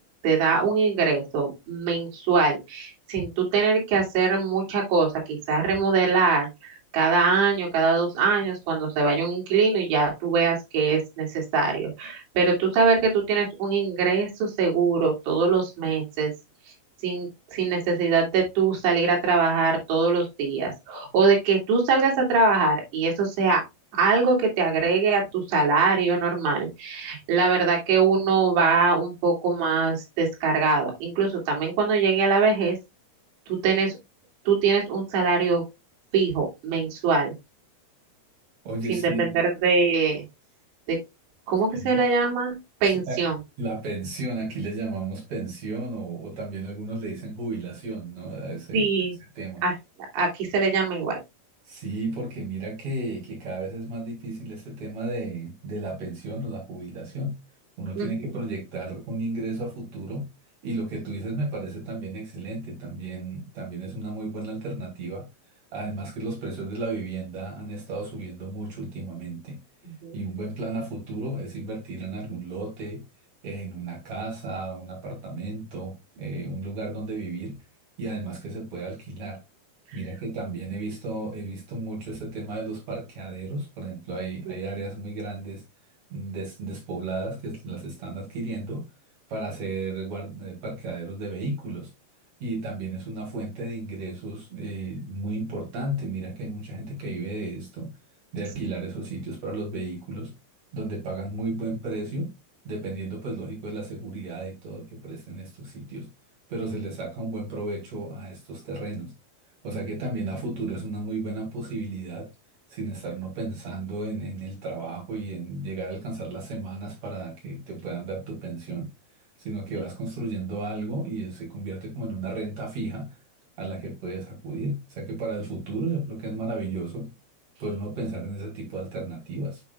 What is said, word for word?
te da un ingreso mensual sin tú tener que hacer mucha cosa, quizás remodelar cada año, cada dos años, cuando se vaya un inquilino y ya tú veas que es necesario. Pero tú saber que tú tienes un ingreso seguro todos los meses, sin, sin necesidad de tú salir a trabajar todos los días, o de que tú salgas a trabajar y eso sea algo que te agregue a tu salario normal, la verdad que uno va un poco más descargado. Incluso también cuando llegue a la vejez, tú tienes, tú tienes un salario fijo, mensual, Oye, sin sí, depender de, de, ¿cómo que se le llama? la, Pensión. la pensión, aquí le llamamos pensión o, o también algunos le dicen jubilación, ¿no? A ese, Sí, ese tema. a- aquí se le llama igual. Sí, porque mira que, que cada vez es más difícil este tema de, de la pensión o la jubilación. Uno tiene que Ujú. proyectar un ingreso a futuro y lo que tú dices me parece también excelente, también, también es una muy buena alternativa. Además que los precios de la vivienda han estado subiendo mucho últimamente y un buen plan a futuro es invertir en algún lote, en una casa, un apartamento, eh, un lugar donde vivir y además que se pueda alquilar. Mira que también he visto, he visto mucho ese tema de los parqueaderos. Por ejemplo, hay, hay áreas muy grandes des- despobladas que las están adquiriendo para hacer guar- eh, parqueaderos de vehículos. Y también es una fuente de ingresos eh, muy importante. Mira que hay mucha gente que vive de esto, de alquilar esos sitios para los vehículos, donde pagan muy buen precio, dependiendo pues lógico de la seguridad y todo que presten estos sitios, pero se les saca un buen provecho a estos terrenos. O sea que también a futuro es una muy buena posibilidad, sin estar uno pensando en, en el trabajo y en llegar a alcanzar las semanas para que te puedan dar tu pensión, sino que vas construyendo algo y se convierte como en una renta fija a la que puedes acudir. O sea que para el futuro yo creo que es maravilloso poder uno pensar en ese tipo de alternativas.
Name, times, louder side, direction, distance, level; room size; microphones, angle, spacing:
voice 1, 0.2-16.3 17.0-23.6 23.9-32.8 33.6-33.9 34.5-35.6 36.1-37.3 38.9-39.3 39.6-40.2 40.9-41.0 41.5-43.4 48.7-49.1 49.6-49.7 50.1-51.2 58.0-58.1 70.0-70.2 119.7-119.8, right 4 dB, 75° right, 4.7 m, -23 dB
voice 2, 38.6-39.4 41.7-42.0 42.9-43.2 43.6-48.9 49.4-49.6 51.6-57.4 57.8-60.3 60.6-65.3 65.7-69.6 70.1-73.0 73.4-77.6 78.0-79.4 79.9-85.6 86.1-88.9 89.3-91.9 92.4-97.9 98.3-100.3 100.7-102.3 102.6-106.1 106.5-109.1 109.6-112.3 112.7-118.9 119.4-123.1 123.6-127.1 127.6-129.6, right 2 dB, 40° right, 4.2 m, -33 dB
9.2 x 5.8 x 2.4 m
omnidirectional pair, 5.0 m